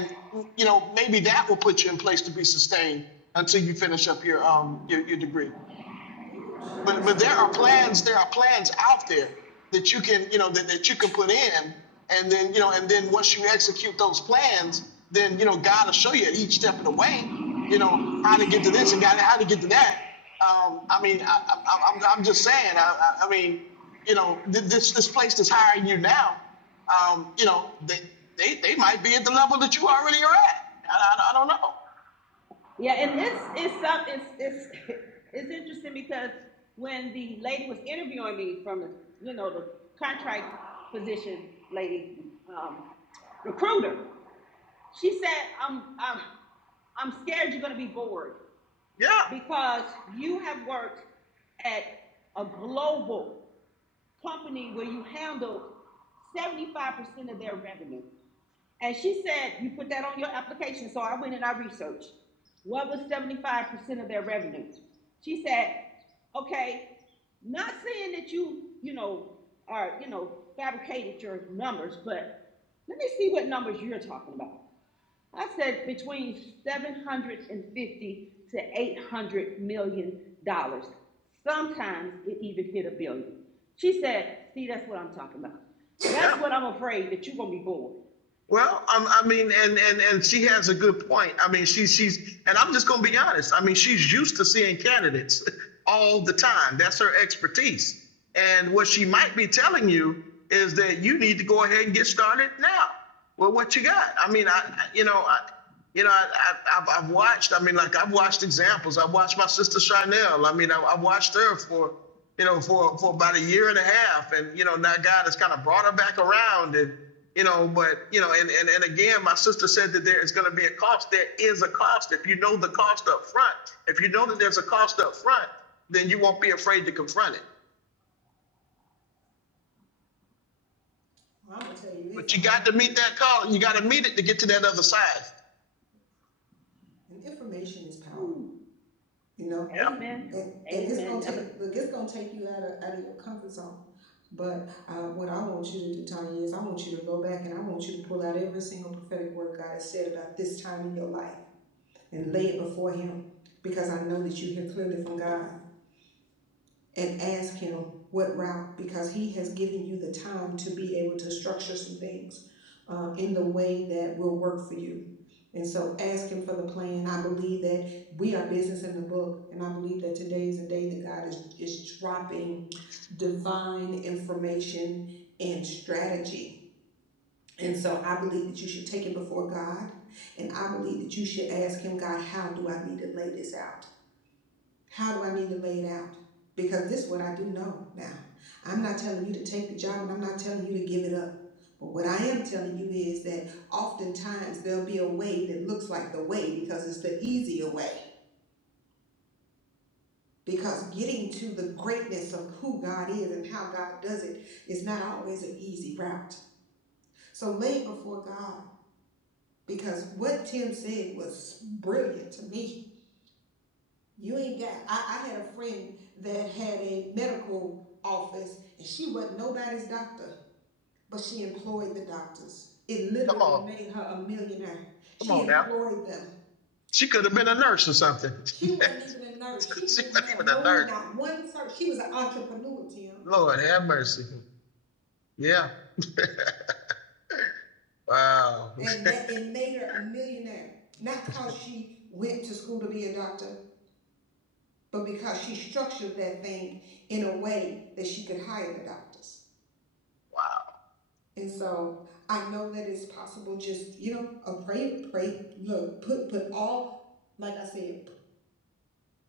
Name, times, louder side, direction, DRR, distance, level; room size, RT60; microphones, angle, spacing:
voice 1, 0.3-3.0 3.3-5.5 6.8-9.3 9.7-11.7 12.1-14.8 15.1-17.2 17.7-18.0 18.2-20.0 20.4-23.6 24.1-26.4 26.9-28.0 28.4-31.7 49.0-49.3 86.2-86.4 88.5-95.5 95.9-97.3 97.5-97.9 98.3-100.1 100.5-102.9 103.4-105.4 105.9-111.9 112.4-116.9 117.4-123.6 123.9-125.5 125.9-127.4 132.3-135.2 139.7-139.9 223.4-223.6 225.2-225.6 226.9-228.5 229.7-230.8 233.2-234.4 235.4-235.7 236.0-236.5 237.3-237.6 238.1-239.1 239.9-240.0 250.3-250.6, left 7 dB, 85° left, 16 dB, 0.5 m, -21 dB
voice 2, 4.6-5.0 5.4-8.0 11.0-11.1 12.6-12.7 14.1-14.2 14.6-14.8 15.4-15.5 15.8-20.5 21.0-21.2 21.7-22.9 23.9-24.1 32.6-36.3 36.8-38.9 39.2-39.6 40.0-44.4 44.8-46.3 46.9-48.3 49.3-50.9 51.6-51.8 52.3-53.3 54.2-55.8 56.3-58.0 58.8-62.1 62.6-64.7 65.2-65.7 66.3-66.8 67.4-68.6 68.8-69.3 69.7-70.3 70.6-72.2 72.9-74.5 75.3-78.2 78.5-80.1 80.4-80.9 81.4-83.2 83.8-85.6 86.1-87.9 138.1-138.5 139.7-140.3 140.7-141.5, equal, 5° right, 3 dB, 1.3 m, -33 dB
voice 3, 6.2-7.1 86.0-86.3 131.4-132.9 137.1-138.3 139.4-139.7 140.3-140.5 140.7-143.7 144.0-144.6 144.9-151.4 152.1-153.2 153.6-155.5 156.9-157.8 158.1-165.0 165.5-176.5 177.6-183.7 184.9-186.1 186.6-191.3 191.8-198.0 200.5-206.4 207.2-208.7 209.7-212.7 214.2-215.9 216.1-217.7 218.0-220.3 221.1-226.3 228.5-233.2 238.8-240.7 241.0-243.5 244.9-249.4 251.4-256.8 257.4-258.1, right 1 dB, 60° right, -1 dB, 2.9 m, -33 dB
17.0 x 13.0 x 3.3 m, 0.79 s
head